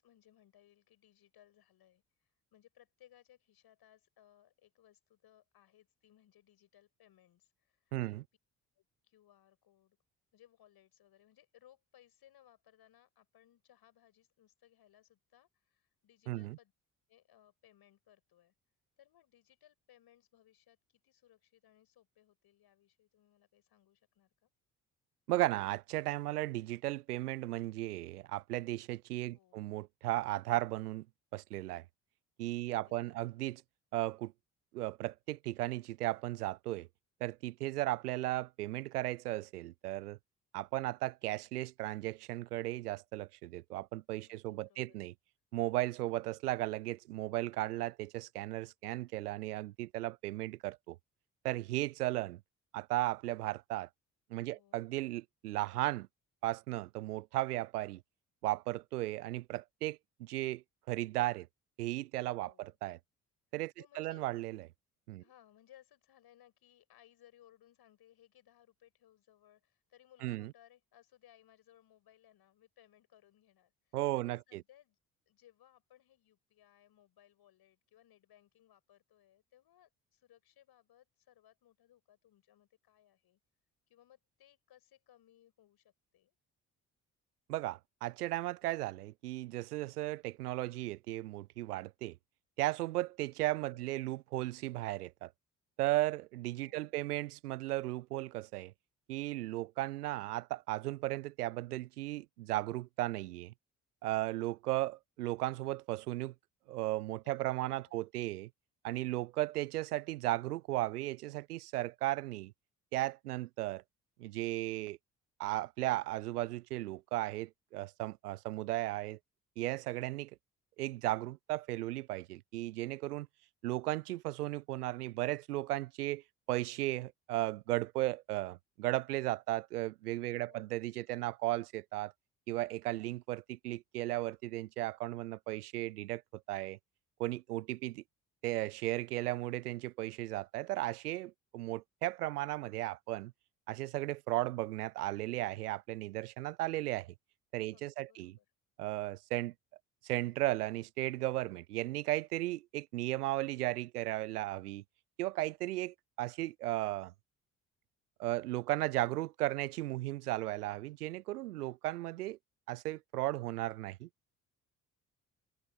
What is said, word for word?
म्हणजे म्हणता येईल की डिजिटल झालंय. म्हणजे प्रत्येकाच्या खिशात आज अ, एक वस्तू तर आहेच ती म्हणजे डिजिटल पेमेंट्स. हं. यू-पी-आय, क्यूआर कोड म्हणजे वॉलेट्स वगैरे म्हणजे रोख पैसे न वापरताना आपण चहा-भाजी नुसतं घ्यायला सुद्धा डिजिटल हं. पद्धतीने अ, पेमेंट करतोय. तर मग डिजिटल पेमेंट्स भविष्यात किती सुरक्षित आणि सोपे होतील याविषयी तुम्ही मला काही सांगू शकणार का? बघा ना, आजच्या टायमाला डिजिटल पेमेंट म्हणजे आपल्या देशाची एक हो. मोठा आधार बनून बसलेला आहे, की अगदी आपण खरं. अगदीच अ, कुठ अ, प्रत्येक ठिकाणी जिथे आपण जातोय, तर तिथे जर आपल्याला पेमेंट करायचं असेल, तर आपण आता कॅशलेस ट्रान्झॅक्शनकडे जास्त लक्ष देतो. आपण पैसे अगदी सोबत नेत बरोबर. नाही. मोबाईल सोबत असला का लगेच मोबाईल काढला, त्याच्या स्कॅनर स्कॅन केला आणि अगदी त्याला पेमेंट करतो. तर हे चलन आता आपल्या भारतात म्हणजे हो. अगदी ल लहानपासनं तर मोठा व्यापारी वापरतोय आणि प्रत्येक जे खरीदार आहेत, हेही त्याला हो. वापरतायत. तर याचं अगदी चलन म्हणजे वाढलेलं आहे. हं. हां, म्हणजे असंच झालंय ना, की आई जरी ओरडून सांगते, "हे घे ₹दहा रुपये ठेव जवळ." तरी मुलगा हं. म्हणतो, "अरे, असू दे आई माझ्याजवळ मोबाईल आहे ना, मी पेमेंट करून घेणार." हो, म्हणजे नक्कीच. सध्या जेव्हा आपण हे यू-पी-आय, मोबाईल वॉलेट किंवा नेट बँकिंग वापरतोय, तेव्हा सुरक्षेबाबत सर्वात मोठा धोका तुमच्या मते काय आहे? किंवा मग ते कसे कमी होऊ शकते? बघा, आजच्या टायमात काय झालंय, की जसं-जसं टेक्नॉलॉजी येते, मोठी वाढते, त्यासोबत त्याच्यामधले लूप होल्सही बाहेर येतात. तर हो. डिजिटल पेमेंट्समधलं लूप होल कसं आहे, की लोकांना आता अजूनपर्यंत त्याबद्दलची जागरूकता नाहीये. अ, लोकं लोकांसोबत फसवणूक अ, मोठ्या प्रमाणात हो. होते आणि लोकं त्याच्यासाठी जागरूक व्हावे, याच्यासाठी सरकारने त्यानंतर जे आपल्या आजूबाजूचे लोकं आहेत, अ, सम अ, समुदाय आहेत, या सगळ्यांनी क- एक जागरूकता फैलवली पाहिजे, की जेणेकरून लोकांची फसवणूक होणार नाही. बरेच लोकांचे पैसे अ, गडप अ, गडपले जातात. अ, वेगवेगळ्या पद्धतीचे त्यांना कॉल्स येतात किंवा एका लिंकवरती क्लिक केल्यावरती त्यांच्या अकाउंटमधनं पैसे डिडक्ट होत आहे. कोणी ओ-टी-पी ते शेअर केल्यामुळे त्यांचे पैसे जात आहेत. तर असे मोठ्या प्रमाणामध्ये आपण असे सगळे फ्रॉड बघण्यात आलेले आहे. आपल्या निदर्शनात आलेले आहे. तर अगदी याच्यासाठी बरोबर. अ, सेंट सेंट्रल आणि स्टेट गव्हर्नमेंट यांनी काहीतरी एक नियमावली जारी करायला हवी किंवा काहीतरी एक अशी अ, अ, लोकांना जागृत करण्याची मोहीम चालवायला हवी, जेणेकरून लोकांमध्ये असे फ्रॉड होणार नाही.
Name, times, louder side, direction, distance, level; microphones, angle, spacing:
voice 1, 0.0-8.2 8.8-10.0 10.3-16.7 17.1-18.5 19.0-24.5 29.3-29.7 32.7-33.3 44.3-45.0 46.0-46.3 54.4-54.8 62.3-62.8 63.8-64.2 65.2-75.0 75.3-83.4 83.9-86.3 93.7-93.9 96.6-97.0 107.2-107.9 130.2-131.0 147.7-148.5, left 12 dB, 55° left, 5.5 m, -65 dB
voice 2, 7.9-8.2 16.3-16.6 25.3-31.1 31.3-31.8 32.4-33.6 33.9-34.3 34.7-36.9 37.2-40.2 40.5-45.1 45.5-51.0 51.4-52.4 52.7-53.9 54.3-56.1 56.4-58.0 58.4-61.5 61.8-63.0 63.5-64.7 65.1-65.2 70.2-70.5 73.9-74.6 87.5-92.2 92.6-95.3 95.8-98.7 99.1-103.5 104.0-106.3 106.7-108.5 108.8-112.5 112.9-113.8 114.2-115.0 115.4-119.2 119.6-120.3 120.8-123.3 123.6-126.2 126.5-132.1 132.5-136.2 136.5-136.8 137.2-138.0 138.4-143.3 143.7-147.1 147.5-148.3 148.8-149.5 150.0-154.8 155.2-157.1 158.2-162.4 162.7-164.1, right 17 dB, 85° right, 0.5 m, -35 dB
figure-of-eight pair, 45°, 45 cm